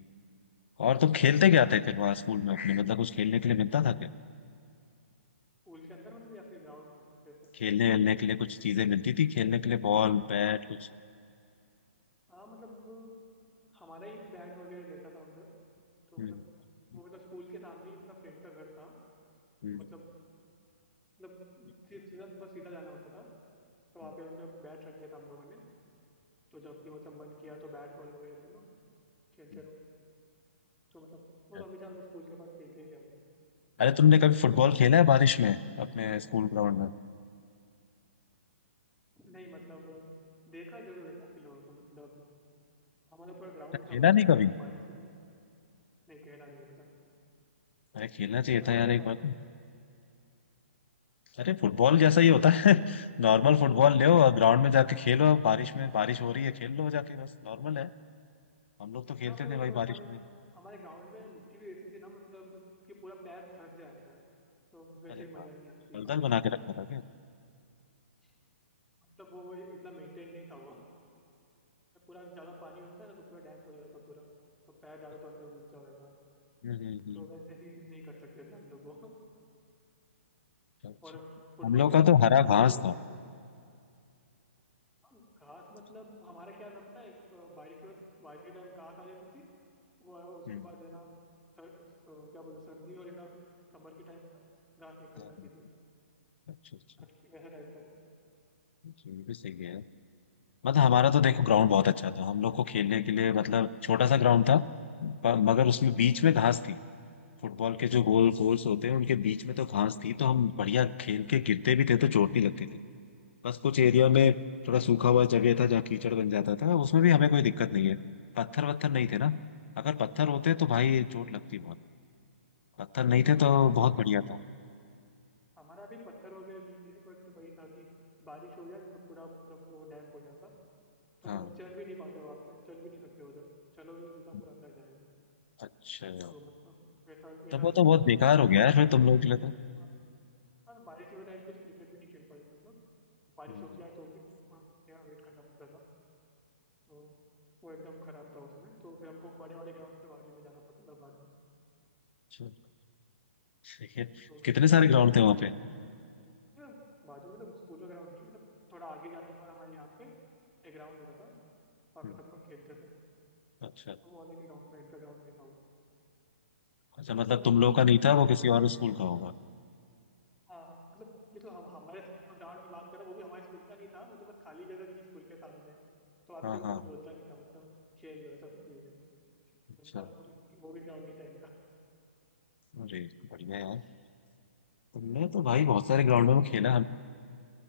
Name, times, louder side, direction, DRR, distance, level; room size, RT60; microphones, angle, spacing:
voice 1, 0.8-4.1 7.6-10.8 16.2-16.4 19.6-19.9 33.8-36.9 43.9-44.5 47.9-49.3 51.4-57.9 58.8-60.2 65.9-67.0 76.6-77.2 80.8-80.9 81.6-82.9 90.5-90.6 96.5-96.6 98.8-99.8 100.6-104.6 105.0-106.8 107.4-112.7 113.4-114.3 114.6-118.0 118.3-119.4 119.8-121.7 122.8-124.4 131.3-131.5 135.6-136.3 137.5-139.5 152.4-152.5 153.7-154.1 154.4-155.5 163.6-164.0 167.0-169.3 176.4-176.8 179.9-180.0 182.7-183.1 183.4-183.8 184.9-186.8, left 8 dB, 55° left, 16 dB, 0.8 m, -25 dB
voice 2, 5.7-7.5 12.3-13.2 13.7-15.5 16.1-16.4 16.9-18.9 19.7-20.1 21.2-23.3 23.9-25.6 26.5-28.6 29.3-29.8 30.9-33.2 34.2-34.8 39.2-40.1 40.5-42.3 43.1-45.1 46.1-46.9 48.6-49.2 53.7-53.9 59.2-60.1 60.5-64.2 64.7-66.6 69.2-70.8 72.1-74.3 74.7-76.1 77.1-79.1 81.0-82.8 85.0-89.5 90.0-91.1 91.6-93.4 93.7-94.2 94.8-95.7 97.0-97.9 123.3-124.2 125.6-127.9 128.2-130.5 131.2-133.5 133.7-135.1 136.3-138.1 138.5-138.7 139.8-139.9 140.7-142.7 143.4-144.2 144.5-145.9 146.9-147.2 147.6-151.3 153.9-154.5 156.6-160.1 160.6-161.3 161.9-163.0 164.0-165.6 167.2-167.5 167.9-168.3 170.5-175.8 176.3-177.7 178.0-179.0 179.8-181.5 183.7-184.0 185.2-185.5, equal, ahead, -3 dB, 3.3 m, -49 dB
29.5 x 24.0 x 7.5 m, 2.4 s
hypercardioid pair, 165°, 7 cm